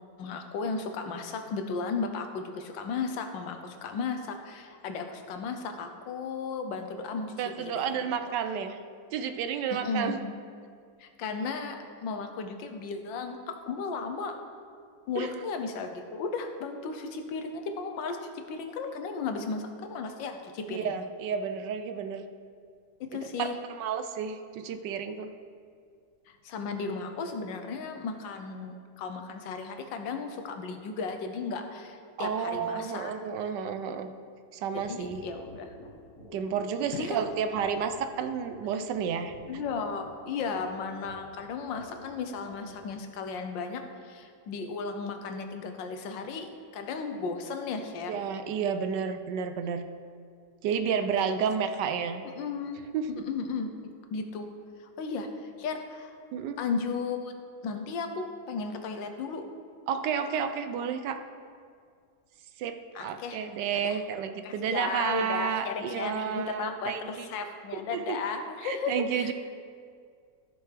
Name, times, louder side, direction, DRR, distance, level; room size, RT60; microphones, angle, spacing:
voice 1, 0.2-7.3 7.6-8.0 9.8-10.3 11.0-14.4 15.1-20.9 23.0-23.5 26.3-33.1 34.8-35.7 36.9-37.2 39.5-48.2 51.1-51.2 52.2-52.8 53.2-54.5 55.0-56.1 56.6-57.3 57.6-59.4 62.9-63.4 63.7-64.0 64.4-69.3, left 4 dB, 80° left, 6 dB, 1.5 m, -35 dB
voice 2, 7.4-8.8 9.1-10.2 15.1-15.3 20.7-22.2 23.1-25.3 32.2-34.1 34.5-35.2 36.2-39.3 48.1-49.8 50.6-52.2 52.9-53.1 56.3-56.6 59.9-61.2 62.6-67.3 67.7-68.2 68.6-69.3, right 7 dB, 75° right, 8 dB, 1.2 m, -31 dB
sound 1, 34.7-42.9, left 1 dB, 55° left, 1.8 m, -51 dB
13.5 x 6.8 x 3.4 m, 2.2 s
omnidirectional pair, 2.0 m